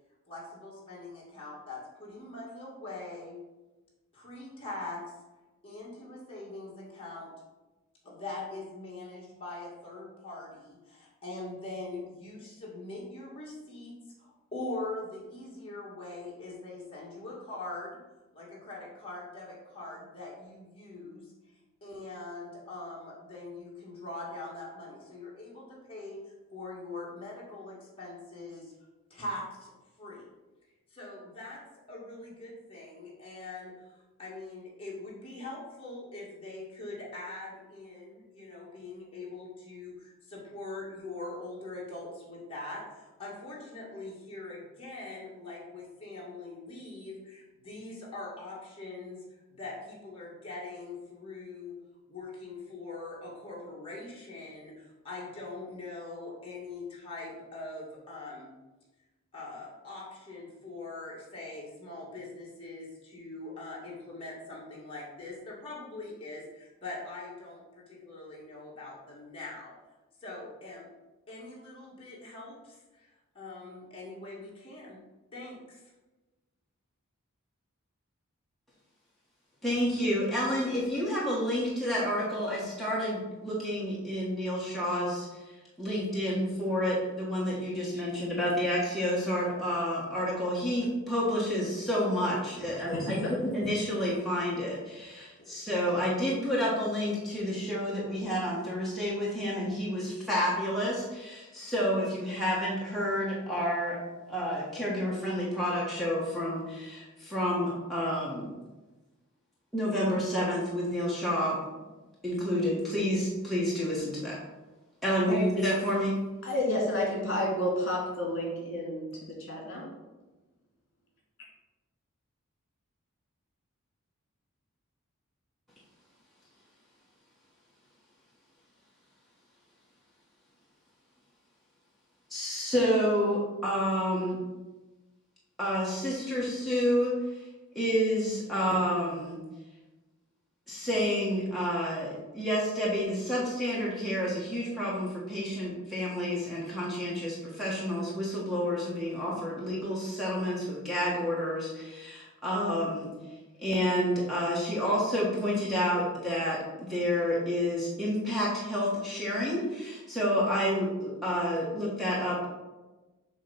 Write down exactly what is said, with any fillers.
Flexible spending account, that's putting money away pre-tax into a savings account that is managed by a third party, and then you submit your receipts, or the easier way is they send you a card, like a credit card, debit card that you use, and um, then you can draw down that money. So you're able to pay for your medical expenses tax-free. So that's a really good thing, and I mean, it would be helpful if they could add in, you know, being able to support your older adults with that. Unfortunately, here again, like with family leave, these are options that people are getting through working for a corporation. I don't know any type of um, Uh, option for, say, small businesses to uh, implement something like this. There probably is, but I don't particularly know about them now. So um, any little bit helps um, any way we can. Thanks. Thank you. Ellen, if you have a link to that article, I started looking in Neil Shaw's LinkedIn for it, the one that you just mentioned about the Axios art, uh, article. He publishes so much that I, I couldn't initially find it. So I did put up a link to the show that we had on Thursday with him, and he was fabulous. So if you haven't heard our uh, caregiver-friendly product show from, from um, November seventh with Neil Shaw included, please, please do listen to that. Ellen, will you do that for me? I, yes, and I can. I will pop the link into the chat now. So, um, uh, Sister Sue is um, saying. Uh, Yes, Debbie, the substandard care is a huge problem for patient families and conscientious professionals. Whistleblowers are being offered legal settlements with gag orders. Um, and uh, she also pointed out that there is impact health sharing. So I uh, looked that up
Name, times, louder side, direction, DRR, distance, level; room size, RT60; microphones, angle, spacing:
voice 1, 0.3-3.4 4.1-5.0 5.6-7.3 8.0-13.9 14.2-17.9 18.3-21.3 21.8-26.2 26.5-28.7 29.1-29.7 30.0-30.2 30.9-31.6 31.9-33.7 34.2-49.2 49.5-51.8 52.1-58.5 59.3-69.7 70.2-70.9 71.3-75.0 75.3-75.8, left 2 dB, 25° left, -6 dB, 1.9 m, -42 dB
voice 2, 79.6-85.4 85.8-104.0 104.3-108.5 109.7-111.6 112.2-114.4 115.0-116.2 132.3-134.4 135.6-137.2 137.7-139.4 140.7-153.1 153.6-162.5, equal, ahead, -7 dB, 1.3 m, -29 dB
voice 3, 92.7-93.3 95.2-95.3 115.3-115.4 116.4-119.9, left 1 dB, 55° left, -3 dB, 2.4 m, -31 dB
7.2 x 3.2 x 5.6 m, 1.1 s
head